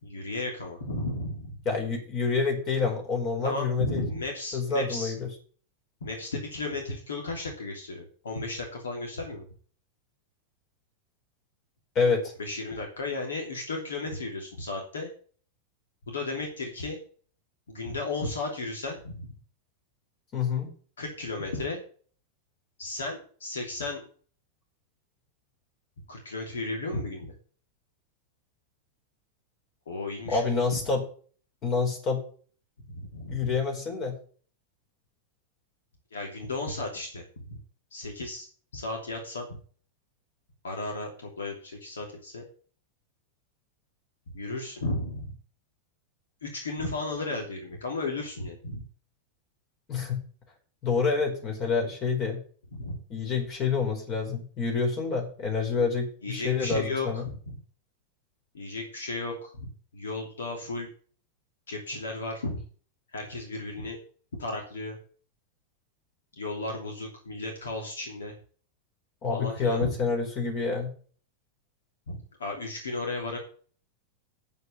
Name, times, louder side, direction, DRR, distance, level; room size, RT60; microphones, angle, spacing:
voice 1, 0.0-1.6 3.4-5.1 6.0-9.5 12.4-15.1 16.1-17.0 17.7-19.4 21.0-21.8 22.8-24.0 26.1-27.3 29.9-30.8 32.9-33.5 36.1-37.6 37.9-38.5 38.7-39.5 40.6-42.4 44.3-45.3 46.4-48.8 52.7-53.0 56.2-57.6 58.5-60.9 61.7-62.6 63.1-64.0 64.4-65.0 66.4-68.3 69.3-69.9 72.1-73.4, left 2 dB, 65° left, 1 dB, 2.9 m, -34 dB
voice 2, 1.6-4.0 4.5-5.3 11.9-12.3 20.3-20.7 30.3-31.0 31.6-32.2 33.3-34.1 49.9-50.2 50.8-52.4 53.1-57.3 69.2-70.9, left 4 dB, 35° left, 3 dB, 4.9 m, -27 dB
9.1 x 8.0 x 7.1 m, 0.42 s
figure-of-eight pair, 90°, 0 cm